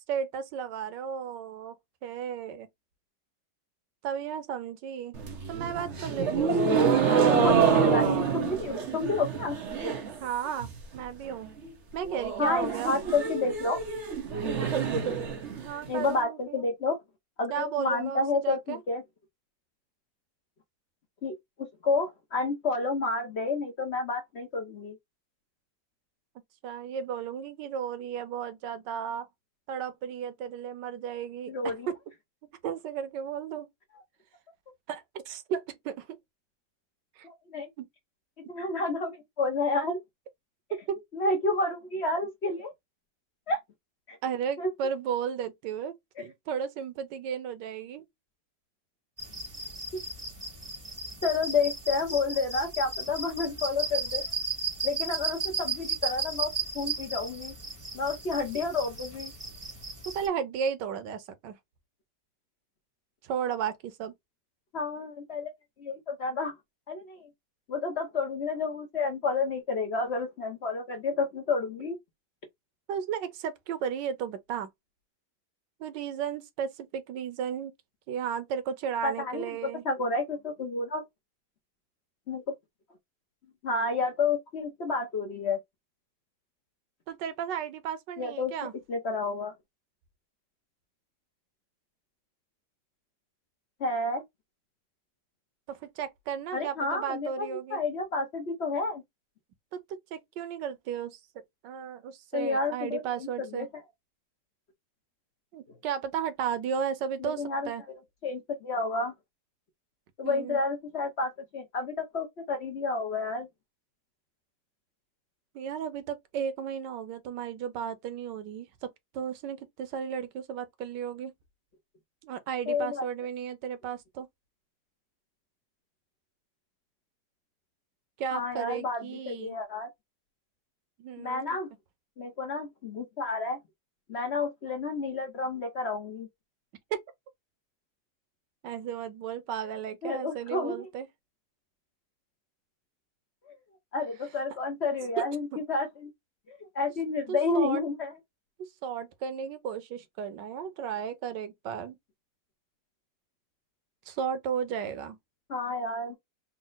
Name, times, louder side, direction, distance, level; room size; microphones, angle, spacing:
voice 1, 0.1-2.7 4.0-5.2 5.5-7.9 10.2-11.5 11.9-13.0 15.6-16.7 17.5-18.8 26.6-29.3 29.7-31.8 32.6-33.7 34.9-36.2 37.2-37.3 37.8-37.9 40.9-41.0 44.2-48.1 60.1-61.6 63.2-64.1 72.9-74.7 75.8-77.7 78.1-79.8 87.1-88.7 95.7-97.8 99.7-101.2 101.6-103.7 105.5-107.8 110.2-110.6 115.5-118.9 119.1-121.3 122.2-124.3 128.2-129.6 131.0-131.4 136.9-137.0 138.6-141.1 145.2-145.3 147.3-147.8 148.8-151.9 154.1-155.2, right 8 dB, 85° right, 1.4 m, -34 dB
sound 1, 5.1-10.2 10.5-11.0 11.3-11.4 11.6-11.7 12.0-16.0, right 6 dB, 50° right, 1.1 m, -27 dB
voice 2, 7.3-9.6 12.4-13.8 15.9-17.0 17.4-19.0 21.2-24.9 31.5-31.9 37.2-37.7 38.5-40.0 41.1-42.7 43.5-43.6 44.1-44.2 44.6-44.7 51.2-54.2 54.8-57.5 57.9-59.3 64.7-65.5 65.8-66.5 66.9-67.3 67.7-72.0 79.0-79.5 79.8-81.0 82.3-82.4 83.6-85.6 88.2-88.5 88.9-89.5 93.8-94.2 96.5-99.0 102.3-103.7 107.2-107.7 108.2-109.1 110.2-113.5 122.7-123.1 128.3-129.9 131.2-131.7 132.2-133.6 134.1-136.3 140.0-140.8 143.5-143.6 143.9-146.1 146.5-148.1 155.5-156.1, left 3 dB, 50° left, 0.8 m, -30 dB
sound 2, 49.2-60.3, right 4 dB, 20° right, 1.1 m, -35 dB
4.2 x 2.0 x 3.9 m
omnidirectional pair, 1.9 m